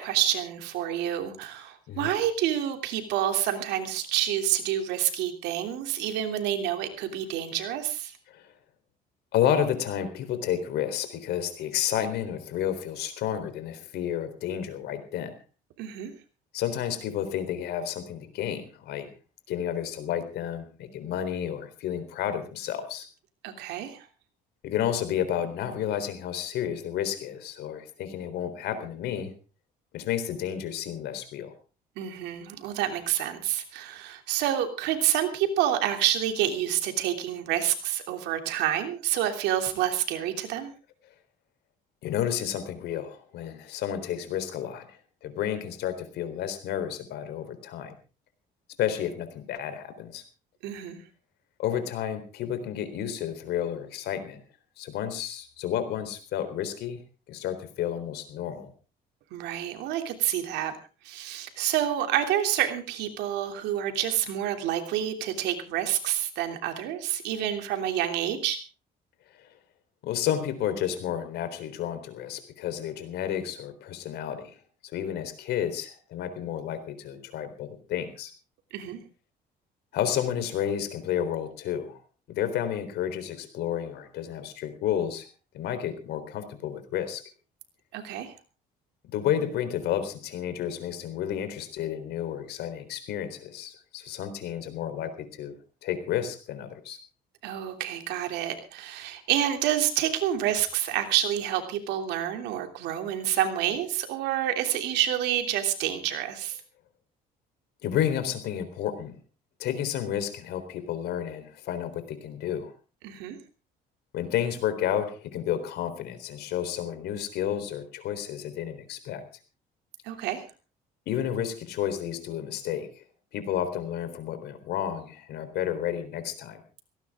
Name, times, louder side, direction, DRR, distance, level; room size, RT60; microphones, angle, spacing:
voice 1, 0.0-8.2 15.8-16.1 23.4-24.1 32.0-40.7 50.6-51.0 59.3-60.7 61.0-68.6 78.7-79.0 87.9-88.3 97.4-106.6 113.0-113.4 120.0-120.5, right 11 dB, 90° right, 6 dB, 3.1 m, -28 dB
voice 2, 9.3-15.4 16.5-19.1 19.5-23.1 24.6-29.3 29.9-31.5 42.0-44.9 45.2-48.0 48.8-50.2 51.6-54.4 54.8-57.0 57.3-58.7 69.3-69.4 70.0-74.6 74.9-78.3 79.9-82.0 82.3-85.3 85.5-87.2 89.1-95.6 95.8-97.0 107.8-109.2 109.6-112.7 114.1-119.2 121.1-123.0 123.3-126.6, left 10 dB, 80° left, 10 dB, 3.9 m, -31 dB
18.0 x 17.0 x 3.7 m, 0.35 s
cardioid pair, 110°, 17 cm